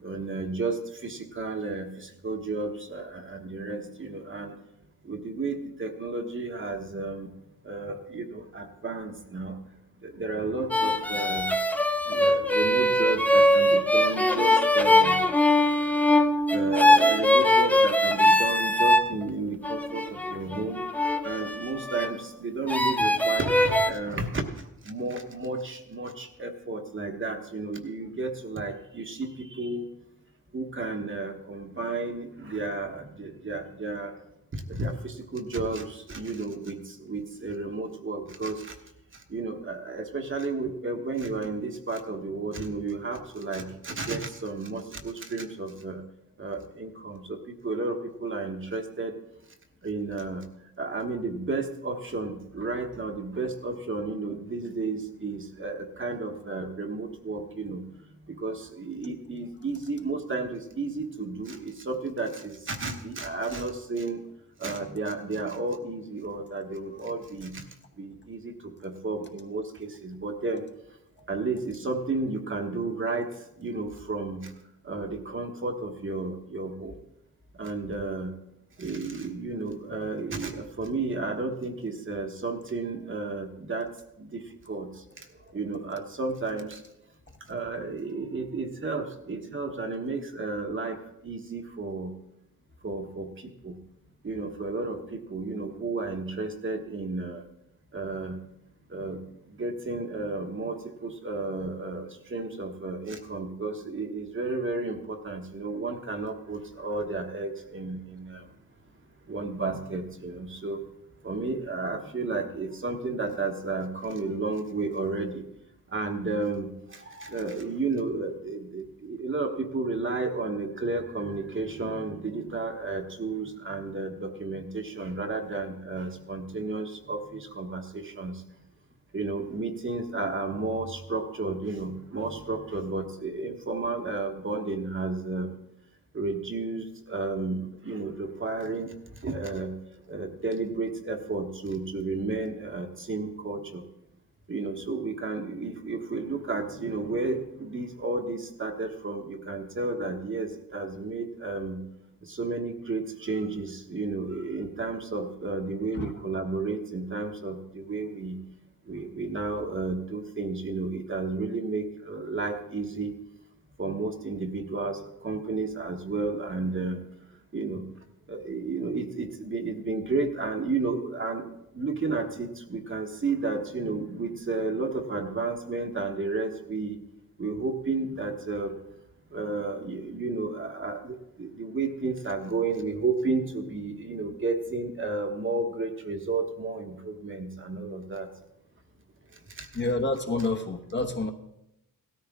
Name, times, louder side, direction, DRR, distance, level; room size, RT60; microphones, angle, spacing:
voice 1, 0.0-4.6 5.0-7.3 7.6-9.6 10.0-11.5 12.1-15.2 16.5-20.8 21.2-24.4 24.8-29.9 30.5-34.2 34.5-38.8 39.3-46.0 46.4-49.1 49.8-50.4 50.8-57.8 58.4-64.2 64.6-67.7 68.0-70.6 71.3-73.3 73.6-74.5 74.8-76.9 77.6-78.3 78.8-83.9 84.2-85.0 85.5-86.8 87.5-92.1 92.8-93.8 94.2-97.4 97.9-98.4 98.9-99.2 99.5-108.4 109.3-110.8 111.2-115.4 115.9-128.4 129.1-135.6 136.1-138.9 139.2-139.7 140.1-143.8 144.5-151.8 152.2-158.4 158.9-163.1 163.8-167.1 167.5-167.8 168.3-171.5 171.7-177.0 177.4-178.7 179.3-188.3 189.5-189.8, right 3 dB, 35° right, 4 dB, 1.2 m, -32 dB
sound 1, 10.7-19.1 19.6-22.2 22.7-23.9, left 1 dB, 5° left, 0.5 m, -22 dB
voice 2, 189.7-191.3, left 2 dB, 30° left, 3 dB, 1.1 m, -28 dB
17.5 x 13.5 x 3.6 m, 0.84 s
wide cardioid pair, 165°, 36 cm